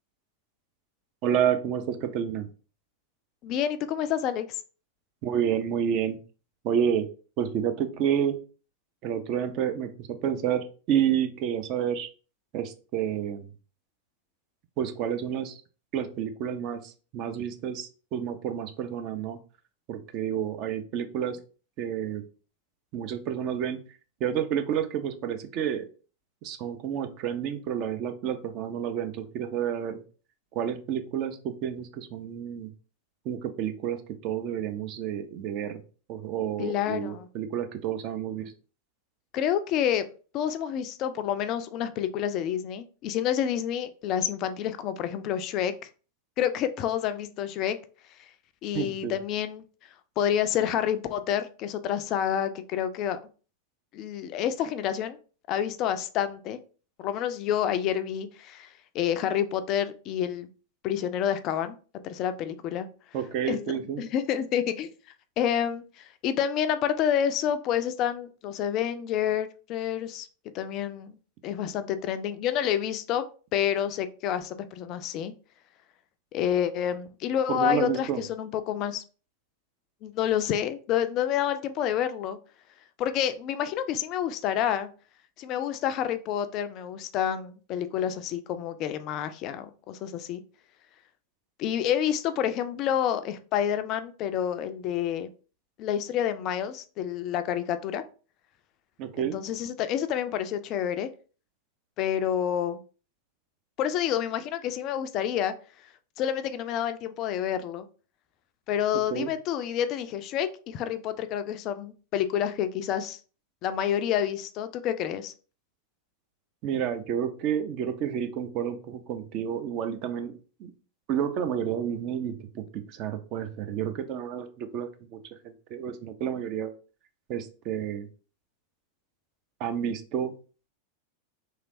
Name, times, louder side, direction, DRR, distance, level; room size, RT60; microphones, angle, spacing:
voice 1, 1.2-2.5 5.2-6.2 6.6-7.1 7.4-8.4 9.0-12.1 12.5-13.5 14.8-15.6 15.9-19.4 19.9-21.4 21.8-22.2 22.9-23.8 24.2-25.9 26.4-30.0 30.5-32.7 33.3-35.8 36.1-38.5 48.7-49.1 63.1-64.0 77.5-78.2 99.0-99.4 109.1-109.3 116.6-120.7 121.1-125.2 125.7-126.7 127.3-128.1 129.6-130.3, right 9 dB, 40° right, 7 dB, 0.5 m, -30 dB
voice 2, 3.4-4.5 36.6-37.3 39.3-40.0 40.3-45.9 46.4-47.8 48.6-49.6 50.2-53.2 53.9-55.2 55.5-56.6 57.0-58.7 58.9-60.5 60.8-61.8 62.0-62.9 63.5-63.6 64.0-64.9 65.4-70.3 70.5-71.2 71.4-73.3 73.5-75.3 76.3-79.0 80.0-82.4 83.0-84.9 85.4-90.4 91.6-95.3 95.8-98.0 99.2-101.1 102.0-102.8 103.8-105.5 106.2-107.9 108.7-113.2 113.6-115.3, left 10 dB, 40° left, 10 dB, 0.3 m, -28 dB
3.2 x 2.8 x 2.5 m, 0.37 s
figure-of-eight pair, 90°, 0 cm